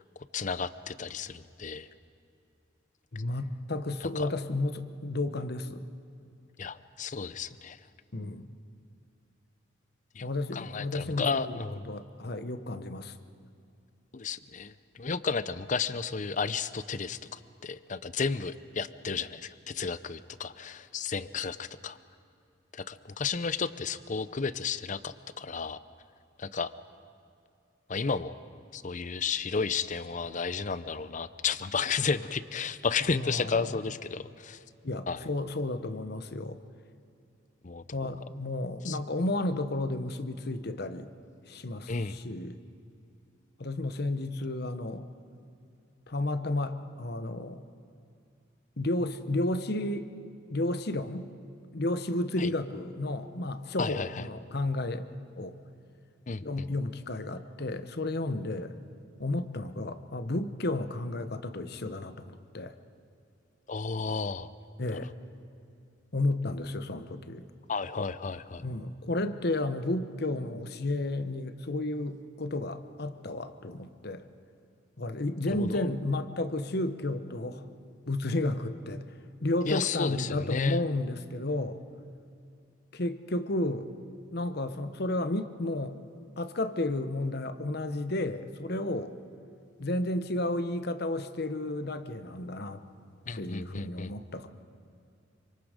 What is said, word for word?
こうつながってたりするんで。全くそこ私も同感です。いやそうですね、うん、よく考えたのが、はい、よく感じます。そうですね。よく考えたら昔のそういうアリストテレスとかってなんか全部やってるじゃないですか。哲学とか自然科学とか。だから昔の人ってそこを区別してなかったから、なんか、まあ、今もそういう白い視点は大事なんだろうな、ちょっと漠然的漠然とした感想ですけど。いや、はい、そう、そうだと思いますよ。もうとか、あ、もうなんか思わぬところで結びついてたりしますうん。し、私も先日あのたまたまあの量子、量子、量子論、量子物理はい学の、まあ、初はいはいはい。歩の考えをうん読む、うん。読む機会があって、それ読んで思ったのが、あ、仏教の考え方と一緒だなと思って、ああ、なるええ、思ったんですよ、その時。ほど。はいはいはいはい。うん、これってあの仏教の教えにそういうことがあったわと思って、だからなるほど。全然全く宗教と物理学って両いや、極そうですよ端だと思うんね。ですけど、結局なんかそのそれはみもう扱っている問題は同じで、それを全然違う言い方をしてるだけなんだなっうんうんていうふうにうんうん。思った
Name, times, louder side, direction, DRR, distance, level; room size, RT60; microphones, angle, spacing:
voice 1, 0.3-1.9 4.2-4.3 6.6-7.8 10.1-11.8 14.1-22.0 22.7-25.8 26.4-26.7 27.9-28.3 28.7-34.6 35.1-35.2 37.6-37.8 38.8-39.0 41.9-42.2 52.4-52.5 53.8-54.3 56.3-56.7 63.7-64.5 67.7-68.6 75.6-75.9 79.7-80.8 93.3-94.1, left 5 dB, 40° left, 15 dB, 0.6 m, -33 dB
voice 2, 3.1-5.9 8.1-8.5 10.2-11.6 11.9-13.2 33.1-33.7 34.8-36.6 37.9-41.1 41.5-42.6 43.6-45.0 46.1-47.6 48.8-50.1 50.5-51.3 51.7-55.1 55.4-55.6 56.4-58.8 59.2-62.7 64.8-65.1 66.1-67.5 68.6-74.2 75.0-77.6 78.1-79.0 79.4-81.8 82.9-83.9 84.3-86.0 86.4-89.2 89.8-92.8 93.4-94.5, left 2 dB, 55° left, 10 dB, 1.0 m, -32 dB
27.0 x 25.5 x 5.1 m, 2.5 s
head